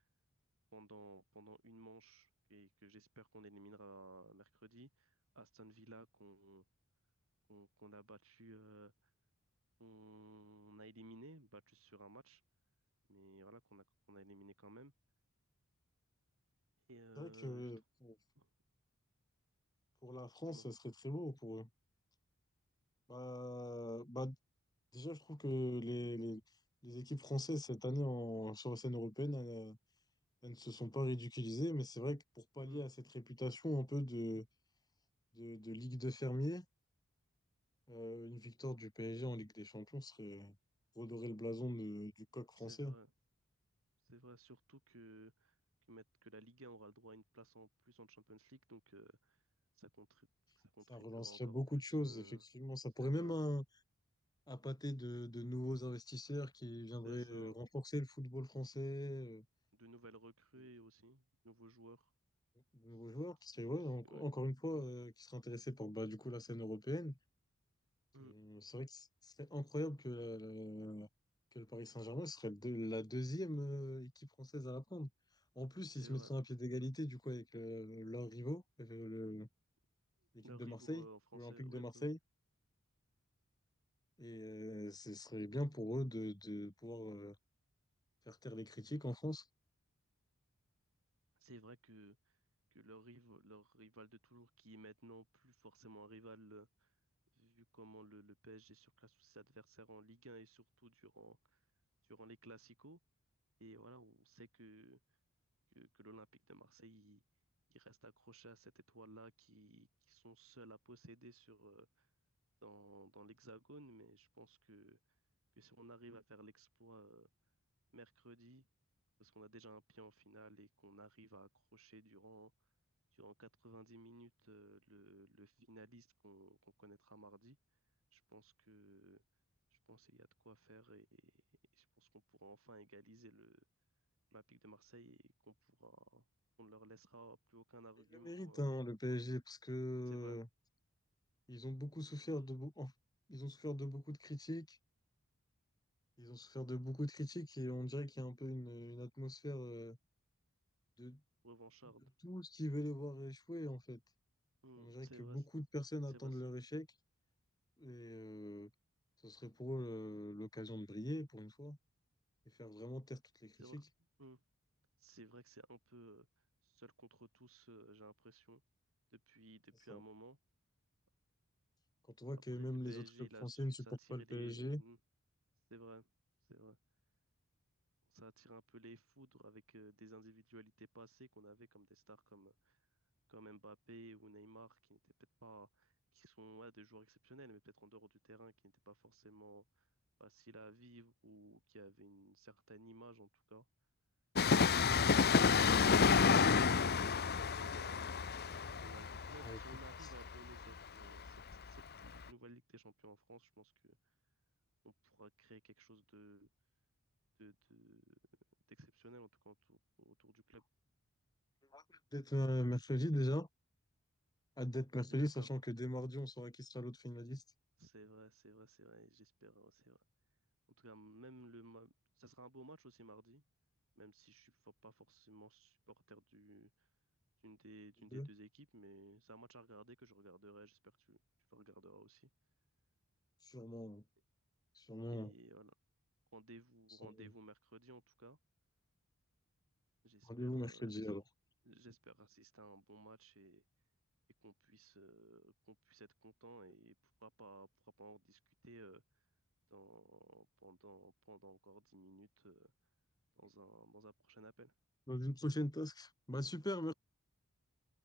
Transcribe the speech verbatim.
pendant, pendant une manche et que j'espère qu'on éliminera mercredi. Aston Villa qu'on qu'on qu'on a battu, euh, on a éliminé, battu sur un match, mais voilà, qu'on a, qu'on a éliminé quand même. Et C'est vrai euh, je que trouve, pour pour la France, ça dis-moi. serait très beau pour eux. Bah, bah, déjà, je trouve que les, les, les équipes françaises cette année en, sur la scène européenne, elles, elles ne se sont pas ridiculisées, mais c'est vrai que pour pallier Mm. à cette réputation un peu de, de, de Ligue de fermiers, euh, une victoire du P S G en Ligue des Champions serait redorer le blason de- du coq C'est français. vrai, c'est vrai surtout que, que, mettre- que la Ligue un aura le droit à une place en plus en Champions League, donc euh, ça contrib- ça Ça contribuera relancerait encore beaucoup de plus. choses, euh, effectivement. Ça C'est pourrait même ça, un- appâter de, de nouveaux investisseurs qui c'est viendraient euh, ça. renforcer le football français, euh, De nouvelles recrues aussi, nouveaux joueurs. de nouveaux joueurs qui seraient, ouais, en- Ouais. encore une fois, euh, qui seraient intéressés par bah, du coup, la scène européenne. Mm. Euh, c'est vrai que ce serait incroyable que, la- la- que le Paris Saint-Germain serait le deux- la deuxième euh, équipe française à la prendre. En plus, ils C'est se vrai. mettraient à un pied d'égalité du coup avec le- leurs rivaux, euh, le- l'équipe Leurs de rivaux Marseille, euh, en français, l'Olympique de ouais, bah oui. Marseille. Et euh, ce serait bien pour eux de, de pouvoir euh, faire taire les critiques en France. C'est vrai que, que leur, riv- leur rival de toujours, qui est maintenant plus forcément un rival, euh, vu comment le, le P S G surclasse tous ses adversaires en Ligue un et surtout durant, durant les Classicos. Et voilà, on sait que, que, que l'Olympique de Marseille, il, il reste accroché à cette étoile-là qui, qui sont seuls à posséder sur, euh, dans, dans l'Hexagone. Mais je pense que, que si on arrive à faire l'exploit euh, mercredi, parce qu'on a déjà un pied en finale et qu'on arrive à accrocher durant, durant quatre-vingt-dix minutes euh, le, le finaliste qu'on qu'on connaîtra mardi, je pense que je pense qu'il y a de quoi faire et, et je pense qu'on pourra enfin égaliser le l'Olympique de Marseille et qu'on pourra on ne leur laissera plus aucun Ils le argument. méritent, euh, hein, le P S G, parce c'est vrai, que ils ont beaucoup c'est souffert vrai. de, beau- en- ils ont souffert de beaucoup de critiques. Ils ont souffert de beaucoup de critiques et on dirait qu'il y a un peu une, une atmosphère euh, de, de Revancharde. tout ce qui veut les voir échouer, en fait. On Hmm, dirait c'est que vrai, beaucoup de personnes c'est vrai. attendent leur échec et euh, ce serait pour eux euh, l'occasion de briller pour une fois et faire vraiment taire toutes les C'est vrai. critiques. Hmm. C'est vrai que c'est un peu euh, seul contre tous, euh, j'ai l'impression, depuis, C'est depuis un ça. moment. Quand on voit que Après, le même les autres P S G, clubs il a français ne su supportent pas le s'attirer les... P S G, Hmm, c'est vrai, c'est vrai. Ça attire un peu les foudres avec euh, des individualités passées qu'on avait comme des stars comme, comme Mbappé ou Neymar qui n'étaient peut-être pas, qui sont ouais, des joueurs exceptionnels, mais peut-être en dehors du terrain qui n'étaient pas forcément faciles à vivre ou qui avaient une certaine image en tout cas. Et, et voilà, maintenant, si on arrive à donner cette, euh, cette, cette nouvelle Ligue des Champions en France, je pense que on pourra créer quelque chose de, de, de- d'exceptionnel, en tout cas autour, autour du club. d'être euh, mercredi déjà. Hâte d'être mercredi, C'est ça, sachant que dès mardi, on saura qui sera l'autre finaliste. c'est vrai, c'est vrai, c'est vrai, j'espère, euh, c'est vrai. En tout cas, même le ma- ça sera un beau match aussi mardi, même si je suis fo- pas forcément supporter du, d'une des, Les d'une des deux. deux équipes, mais c'est un match à regarder que je regarderai, j'espère que tu, tu le regarderas aussi. Sûrement, sûrement. Et voilà, rendez-vous, Sûrement. rendez-vous mercredi en tout cas. Rendez-vous J'espère, euh, mercredi j'espère, alors. j'espère assister à un bon match et, et qu'on puisse, euh, qu'on puisse être content et pourquoi pas, pourquoi pas en discuter euh, dans, pendant, pendant encore dix minutes euh, dans un, dans un prochain appel. Dans une prochaine task. Bah super, merci.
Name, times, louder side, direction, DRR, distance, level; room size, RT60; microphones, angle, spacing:
voice 1, 0.7-6.6 7.5-8.9 9.8-12.4 13.1-14.9 16.9-17.7 18.4-18.5 20.5-20.7 32.6-32.9 42.5-43.1 44.1-45.5 45.9-49.4 49.8-50.3 50.7-52.4 53.0-53.4 57.0-57.6 59.7-62.1 64.1-64.3 64.7-64.9 68.1-68.3 75.9-76.3 80.4-82.1 91.4-92.2 92.7-96.9 97.4-101.4 102.1-103.0 103.6-105.0 105.7-107.2 107.7-112.1 112.6-115.0 115.6-117.3 117.9-118.7 119.2-122.5 123.1-127.6 128.1-129.2 129.9-131.4 131.7-133.6 134.3-136.2 136.6-138.7 140.1-140.4 151.4-152.0 154.6-155.4 156.1-156.4 163.6-163.8 164.2-164.4 165.0-166.3 166.6-168.6 169.1-170.4 172.6-175.0 175.7-176.1 176.5-176.8 178.1-182.8 183.3-185.1 185.4-188.5 188.9-189.6 190.2-193.7 196.8-198.1 198.7-204.0 204.8-206.5 207.4-208.2 208.7-210.6 215.1-215.5 217.8-220.0 220.8-223.4 224.0-226.7 227.4-230.8 231.1-231.2 231.5-232.3 235.1-235.7 236.3-238.4 240.0-241.1 241.6-243.6 244.4-246.9 247.2-247.7 248.0-249.0 249.7-252.7 253.4-254.7, right 2 dB, 65° right, 6.0 m, -58 dB
voice 2, 17.2-18.2 20.0-21.7 23.1-24.4 24.9-26.4 26.8-29.8 30.4-34.5 35.3-36.6 37.9-40.5 41.0-43.0 50.9-53.6 54.5-59.4 62.7-67.1 68.2-71.1 71.5-75.1 75.6-79.5 80.5-81.1 81.3-82.2 84.2-87.3 88.3-89.4 138.2-140.5 141.5-142.9 143.3-144.8 146.2-150.0 151.0-151.2 152.2-154.0 154.8-156.9 157.8-158.7 159.2-161.8 162.6-163.8 169.9-170.0 172.2-173.8 174.1-174.8 194.7-195.8 199.4-199.6 211.7-213.5 214.6-217.4 228.1-228.3 233.4-234.0 234.7-235.3 237.0-237.3 240.2-241.2 255.1-256.9, left 1 dB, 20° left, 2.8 m, -42 dB
Train, 194.3-201.8 202.0-202.1, left 5 dB, 45° left, 0.8 m, -31 dB
open air
head